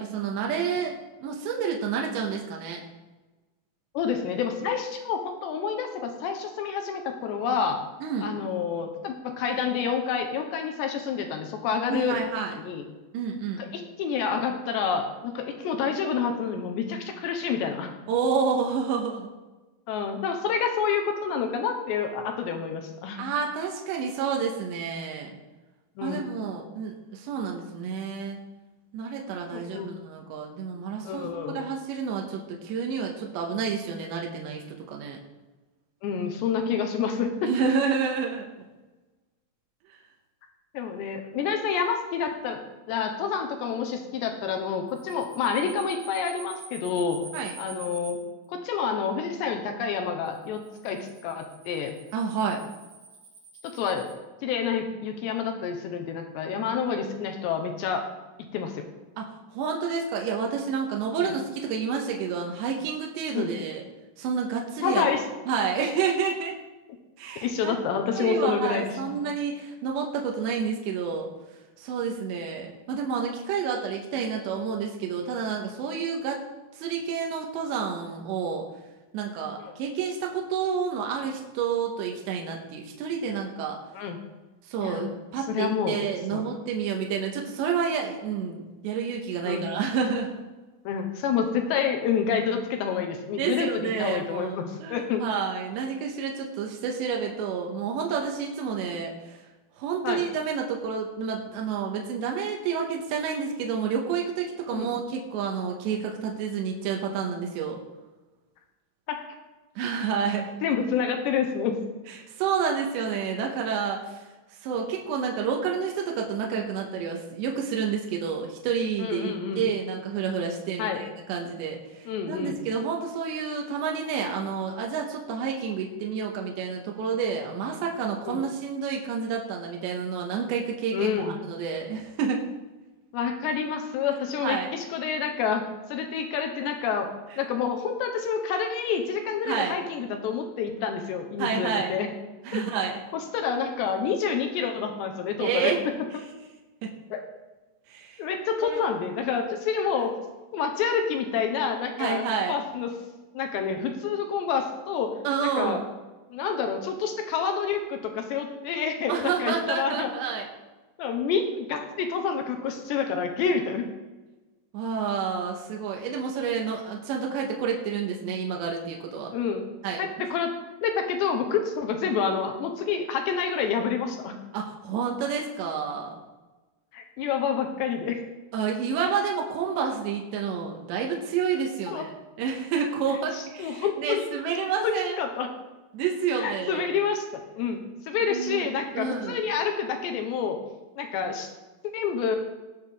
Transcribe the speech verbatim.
その慣れもう住んでると慣れちゃうんですかね？そうですね。でも最初、本当思い出せば最初住み始めた頃は、うん。あの、例えば階段でよんかい、よんかいに最初住んでたんで、そこ上がはいはいる時はに、い。うんうん。一気に上がったら、なんかいつも大丈夫なはずなのにもうめちゃくちゃ苦しいみたいな。おお。うん。でもそれがそういうことなのかなっていう、あ後で思いました。ああ、確かにそうですね。あ、でうん。も、うん、そうなんですね。慣れたら大丈夫そうそう。なのか。でもマラうソンそこでん。走るのはちょっと急にはちょっと危ないですよね。慣れてない人とかね。うん、そんな気がします。でもね、みのりさん山好きだったら、登山とかももし好きだったら、もうこっちも、まあアメリカもいっぱいありますけど、はい。あの、こっちもあの、富士山より高い山がよっつかいつつかあって、あ、は一つは綺麗な雪山だったりするんで、なんか山登り好きな人はめっちゃ行ってますよ。い。あ、本当ですか。いや、私なんか登るの好きとか言いましたけど、あの、ハイキング程度うん。で、そんながっつりや、ただはい。一緒だった。私もそのぐらはい、そいでした。んなに登ったことないんですけど、そうですね。まあでもあの機会があったら行きたいなとは思うんですけど、ただなんかそういうがっつり系の登山をなんか経験したことのある人と行きたいなっていう、一人でなんか、うん。いや、そう、パッて行っそれはもう、て登ってそう。みようみたいな、ちょっとそれはや、うん、やる勇気がないから。うん。うん。それはもう絶対、うん、ガイドをつけた方がいいです。みですよぬれずに行った方がいいね、と思います。もう。はい。何かしらちょっと下調べと、もう本当私いつもね、本当はい。にダメなところ、ま、あの、別にダメっていうわけじゃないんですけども、旅行行くときとかうん。も結構あの、計画立てずに行っちゃうパターンなんですよ。はい。全部つながってるんですね。そうなんですよね。だから、そう、結構なんかローカルの人とかと仲良くなったりはすよくするんですけど、一人うんうんで行って、うん。なんかフラフラしてみたいなはい。感じで。うんなんですけど、うん。本当そういう、たまにね、あの、あ、じゃあちょっとハイキング行ってみようかみたいなところで、まさかのこんなうん。しんどい感じだったんだみたいなのは何回か経う験があるのん。で。わかります。私もメキシはい。コでなんか連れて行かれてなんか、なんかもう本当私も軽めにいちじかんぐらいのハイキングはい。だと思って行ったんですよ。犬はい連れて。はい。はい。そしたらなんかにじゅうにキロだったんですよね、トータル。えめっちゃ登山で。だから私も街歩きみたいな、なんはいかコンバースはい。の、なんかね、普通のコンバースと、うんなんか、うん。なんだろう、ちょっとした革のリュックとか背負って、なんか行ったら、はい。み、がっつり登山の格好してたから、ゲーみたいな。わあ、すごい。え、でもそれの、ちゃんと帰ってこれてるんですね、今があるっていうことは。うん。はい。帰ってこれてたけど、もう靴とか全部あの、もう次履けないぐらい破れました。あ、本当ですか。岩場ばっかりで。あ、岩場でもコンバースで行ったの、だいぶ強いですよね。も怖い。う本当に、ね、滑れま本当にきつかった。せん。ですよ滑りね。ました。うん。滑るし、なんか普通にうん。歩くだけでも、なんかし全部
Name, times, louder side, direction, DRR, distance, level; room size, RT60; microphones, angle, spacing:
voice 1, 0.0-2.8 8.0-8.3 11.9-12.6 13.1-13.6 18.1-19.3 23.2-25.3 26.0-28.4 28.9-35.2 37.4-38.5 39.9-40.0 47.3-47.6 52.1-52.6 59.2-59.3 59.5-63.8 64.2-65.0 65.5-66.6 67.2-67.7 68.1-71.3 71.8-76.4 76.7-78.7 79.1-83.8 84.7-90.4 93.3-94.6 94.8-99.4 99.8-107.8 109.8-110.6 112.4-114.2 114.6-132.4 134.4-134.7 139.5-139.8 141.4-141.9 142.4-143.0 145.4-145.8 147.9-148.2 148.6-148.9 152.0-152.6 155.2-155.8 159.1-160.4 164.7-169.3 169.8-170.0 174.5-176.2 178.5-182.1 182.4-185.2 185.9-186.8 188.3-188.7 188.9-189.4, right 6 dB, 80° right, 1 dB, 3.3 m, -29 dB
voice 2, 3.9-7.8 8.2-12.2 12.5-12.8 13.6-17.9 19.9-23.2 26.0-26.4 29.5-29.9 31.0-31.6 36.0-37.5 40.7-42.6 42.9-47.2 47.6-48.2 48.5-51.9 53.6-54.1 54.4-58.0 58.4-58.8 61.2-61.3 63.3-63.5 64.8-65.2 67.4-69.2 79.6-79.7 83.9-84.2 84.8-85.0 85.5-86.0 86.3-86.4 89.4-89.7 90.8-95.2 100.0-100.2 104.7-104.9 109.1-109.2 110.6-111.8 119.0-119.6 120.8-121.0 122.1-122.6 128.2-128.4 130.9-131.4 133.1-137.1 137.4-142.1 142.5-142.6 143.1-145.7 146.1-146.2 147.1-147.2 148.2-150.1 150.5-152.2 152.5-152.9 153.3-155.1 155.4-155.8 156.3-160.1 161.0-163.9 169.3-169.7 170.0-170.5 170.8-174.4 176.9-178.2 181.9-182.1 183.3-184.3 184.8-185.5 186.4-187.3 187.6-190.6 191.0-191.5 191.9-192.4, left 6 dB, 75° left, 4 dB, 3.1 m, -28 dB
sound 1, 44.9-48.1 50.3-54.1, right 4 dB, 50° right, 3.0 m, -45 dB
18.0 x 8.4 x 3.6 m, 1.2 s
omnidirectional pair, 5.2 m